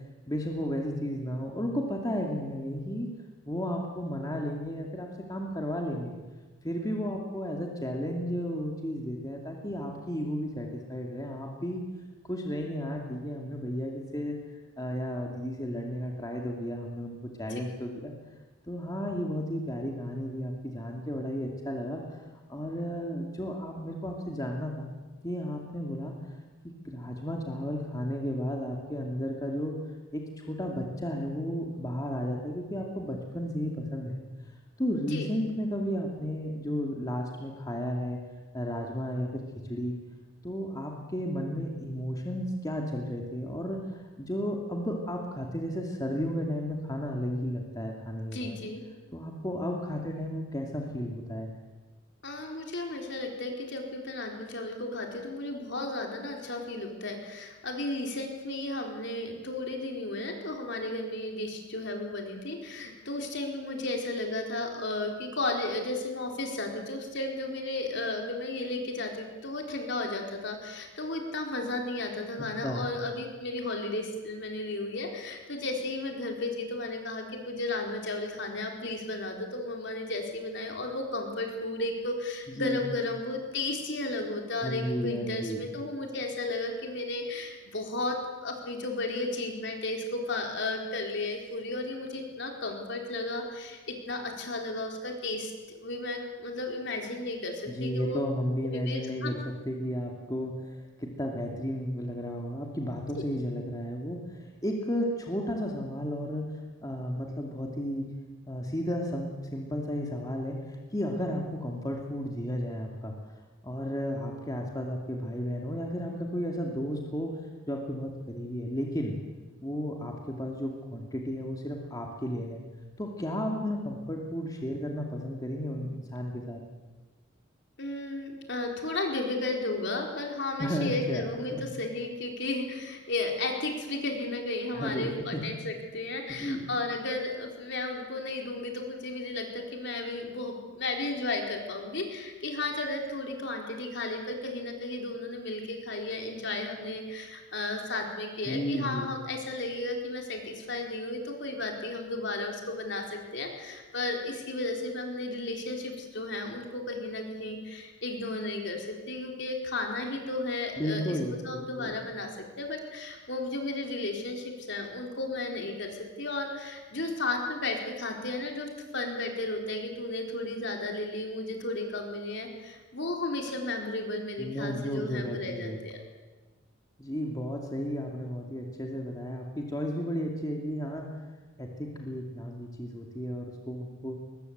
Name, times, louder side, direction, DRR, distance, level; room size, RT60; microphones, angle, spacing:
voice 1, 0.3-3.1 3.5-6.1 6.6-11.8 12.3-14.4 14.8-18.1 18.7-22.0 22.5-24.9 25.2-26.1 26.8-29.8 30.1-34.2 34.8-38.2 38.5-40.0 40.4-48.6 49.1-51.5 72.6-72.9 82.5-82.8 84.6-85.7 97.7-99.4 99.7-100.7 101.0-104.2 104.6-106.5 106.8-108.1 108.5-113.1 113.6-117.4 117.7-119.1 119.6-122.6 123.0-126.6 130.6-131.2 131.5-131.7 134.7-135.4 136.3-136.7 148.5-149.1 160.8-162.0 174.4-175.8 177.0-181.1 181.6-184.2, equal, 20° left, 0 dB, 2.5 m, -33 dB
voice 2, 48.3-48.8 52.2-98.2 98.6-99.3 127.8-161.1 161.4-176.0, left 2 dB, 60° left, 2 dB, 4.2 m, -34 dB
22.5 x 20.0 x 8.1 m, 1.3 s
head